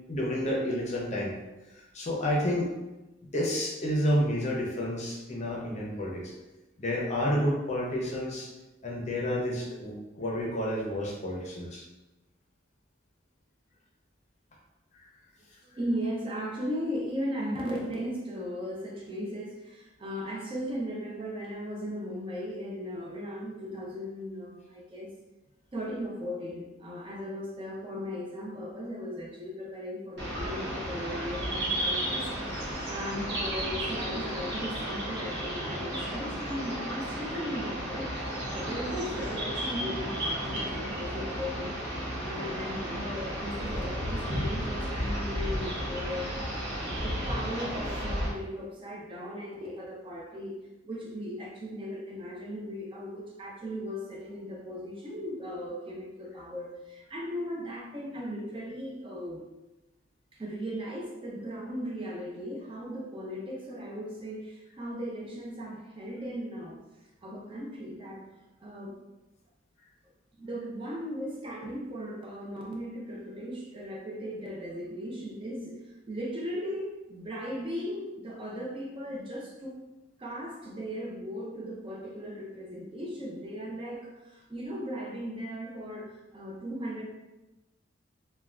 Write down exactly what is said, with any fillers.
during the election time. So I think this is a major difference in our Indian politics. There are good politicians and there are this what we call as worst politicians. Yes, actually, even I have witnessed uh, such cases. Uh, I still can remember when I was in Mumbai in uh, around two thousand, uh, I guess, thirteen or fourteen. Uh, as I was there for my exam purpose, I was actually preparing for the giving of the G R E practical test. And uh, so I was already started attending that exams. And I still can remember uh, there was the election going on actually in two thousand fourteen, and when the Mister Mister Major Stanley uh, took power of the country upside down in the other party, which we actually never imagined, we uh, which actually was sitting in the position, uh, came into the power. And you know what? That time I literally uh, realize the ground reality, how the politics, or I would say how the elections are held in uh, our country. That uh, the one who is standing for a nominated reputation, reputed uh, designation is literally bribing the other people just to cast their vote to the particular representation. They are like, you know, bribing them for uh, two hundred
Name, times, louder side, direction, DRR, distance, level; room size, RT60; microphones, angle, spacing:
voice 1, 0.1-1.3 1.7-2.7 3.3-6.3 6.8-8.5 8.8-11.8, equal, 35° left, -3 dB, 0.6 m, -30 dB
voice 2, 15.6-25.1 25.7-41.8 42.2-46.3 47.0-50.5 50.8-59.4 60.3-66.8 67.2-68.3 68.6-69.0 70.3-79.8 80.2-87.0, equal, 25° right, -2 dB, 0.4 m, -37 dB
sound 1, 30.2-48.3, equal, 60° right, 0.8 m, -33 dB
3.1 x 2.2 x 2.4 m, 1.0 s
head